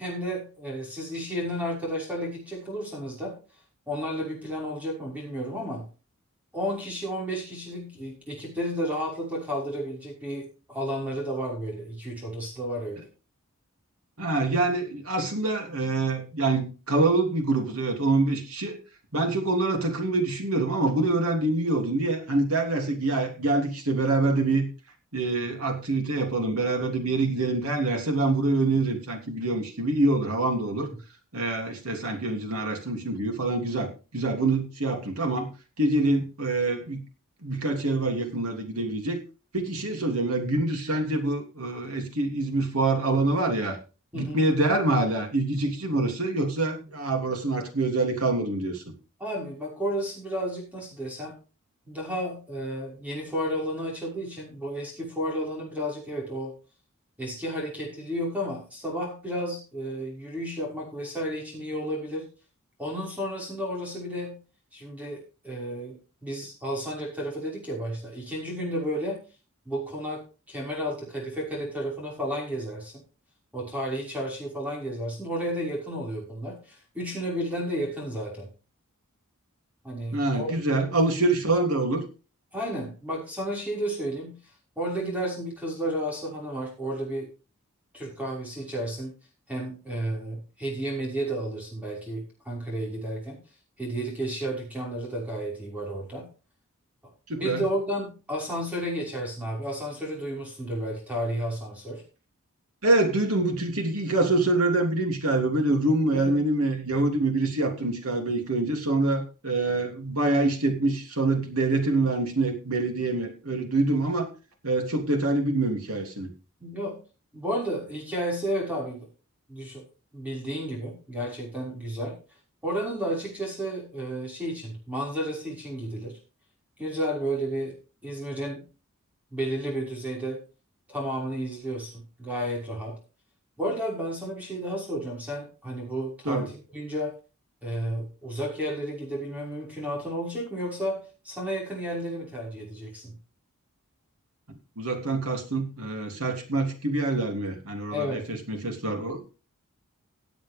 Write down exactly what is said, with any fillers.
Hem de, eee, siz iş yerinden arkadaşlarla gidecek olursanız da onlarla bir plan olacak mı bilmiyorum ama on kişi, on beş kişilik, eee, ekipleri de rahatlıkla kaldırabilecek bir alanları da var böyle. iki üç odası da var öyle. Ha, yani aslında, eee, yani kalabalık bir grubuz, evet, on on beş kişi. Ben çok onlara takılmayı düşünmüyorum ama bunu öğrendiğim iyi oldu. Niye? Hani derlerse ki ya geldik işte beraber de bir eee, aktivite yapalım, beraber de bir yere gidelim derlerse ben burayı öneririm sanki biliyormuş gibi iyi olur, havam da olur. Eee işte sanki önceden araştırmışım gibi falan güzel. Güzel bunu şey yaptım tamam. Geceliğin eee, bir- birkaç yer var yakınlarda gidebilecek. Peki şey soracağım ya gündüz sence bu eee, eski İzmir Fuar alanı var ya Hı hı. gitmeye değer mi hala? İlgi çekici mi orası? Yoksa aa, burasının artık bir özelliği kalmadı mı diyorsun? Abi bak orası birazcık nasıl desem daha e, yeni fuar alanı açıldığı için bu eski fuar alanı birazcık evet o eski hareketliliği yok ama sabah biraz e, yürüyüş yapmak vesaire için iyi olabilir. Onun sonrasında orası bir de şimdi e, biz Alsancak tarafı dedik ya başta. İkinci günde böyle bu Konak, Kemeraltı, Kadife Kale tarafına falan gezersin. O tarihi çarşıyı falan gezersin. Oraya da yakın oluyor bunlar. Üçüne birden de yakın zaten. Hani Ha, o güzel. Alışveriş falan da olur. aynen. Bak sana şeyi de söyleyeyim. Orada gidersin bir Kızlar Ağası Hanı var. Orada bir Türk kahvesi içersin. Hem e, hediye medya da alırsın belki Ankara'ya giderken. Hediyelik eşya dükkanları da gayet iyi var orada. Bir de Süper. oradan asansöre geçersin abi. Asansörü duymuşsundur belki tarihi asansör. Evet duydum bu Türkiye'deki ilk asansörlerden biriymiş galiba. Böyle Rum mu, Ermeni mi, Yahudi mi birisi yaptırmış galiba ilk önce. Sonra e, bayağı işletmiş. Sonra devlete mi vermiş ne belediye mi? Öyle duydum ama e, çok detaylı bilmiyorum hikayesini. Yok. Bu arada hikayesi evet abi düşün, bildiğin gibi gerçekten güzel. Oranın da açıkçası e, şey için manzarası için gidilir. Güzel böyle bir İzmir'in belirli bir düzeyde tamamını izliyorsun. Gayet rahat. Bu arada abi ben sana bir şey daha soracağım. Sen hani bu Tabii. tatil boyunca e, uzak yerlere gidebilme mümkünatın olacak mı yoksa sana yakın yerleri mi tercih edeceksin? Uzaktan kastın e, Selçuk Melçuk gibi yerler mi? Hani oralarda Evet. Efes Mefes var o.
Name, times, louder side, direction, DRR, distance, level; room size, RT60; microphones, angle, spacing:
voice 1, 0.0-3.4 3.9-5.9 6.5-13.0 44.1-44.5 49.2-51.4 51.9-56.5 57.2-62.3 62.8-64.4 64.7-65.9 66.2-69.2 69.7-72.9 73.5-78.5 79.8-80.7 82.5-84.4 84.8-87.3 87.9-89.1 89.5-93.4 93.8-96.3 97.3-102.0 106.1-106.4 116.6-117.0 117.3-119.1 119.5-119.8 120.1-122.2 122.6-126.1 126.8-127.7 128.0-128.6 129.3-130.4 130.9-133.0 133.6-137.1 137.6-143.1 147.9-148.4, equal, 5° right, -3 dB, 5.8 m, -32 dB
voice 2, 14.2-18.8 19.1-24.7 25.1-30.9 31.3-35.5 35.8-37.0 37.4-39.2 39.5-43.8 44.1-48.8 80.1-82.0 97.3-97.6 102.8-114.3 114.6-116.3 136.2-136.5 144.8-149.2, right 2 dB, 80° right, 3 dB, 3.1 m, -25 dB
17.5 x 8.1 x 3.6 m, 0.33 s
head